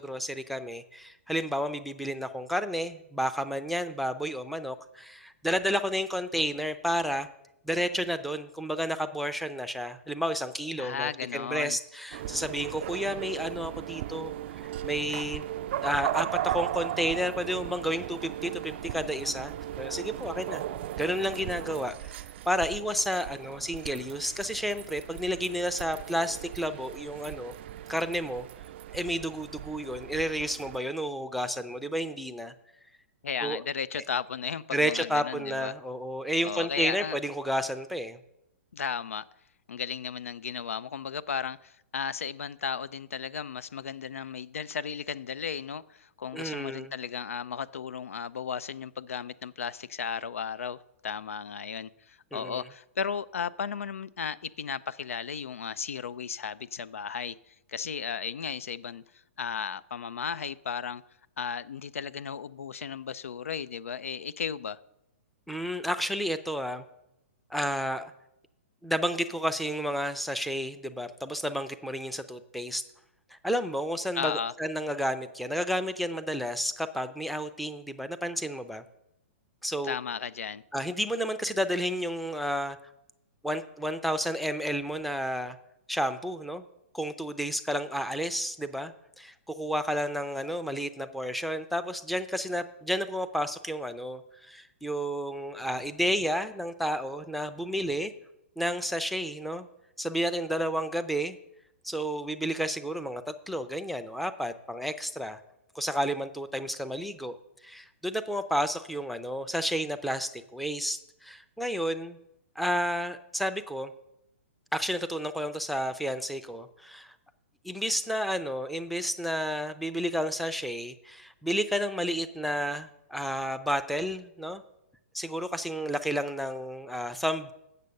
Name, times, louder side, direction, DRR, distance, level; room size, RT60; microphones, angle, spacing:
voice 1, 0.0-7.3 7.6-15.4 15.8-19.5 19.8-20.6 21.0-27.5 27.9-28.5 28.9-32.5 33.4-33.6 34.7-38.2 46.3-46.9 52.3-52.6 65.5-66.8 67.5-68.1 68.8-72.8 73.3-78.8 79.6-79.9 80.7-82.8 83.4-85.6 85.9-86.6 86.9-98.1 98.6-99.7 100.0-101.4 101.8-105.4 105.7-107.4 107.6-112.2 112.6-113.9 114.7-117.1 117.6-124.6 125.1-127.5, equal, ahead, 10 dB, 0.5 m, -31 dB
voice 2, 10.8-11.8 33.2-35.7 36.4-37.2 38.7-39.2 39.7-59.0 59.4-61.0 61.4-64.8 74.2-74.5 79.8-80.6, left 7 dB, 85° left, 18 dB, 0.3 m, -35 dB
sound 1, 12.1-30.8, right 12 dB, 55° right, 0.4 m, -37 dB
8.2 x 6.6 x 6.5 m, 0.85 s
hypercardioid pair, 125°, 7 cm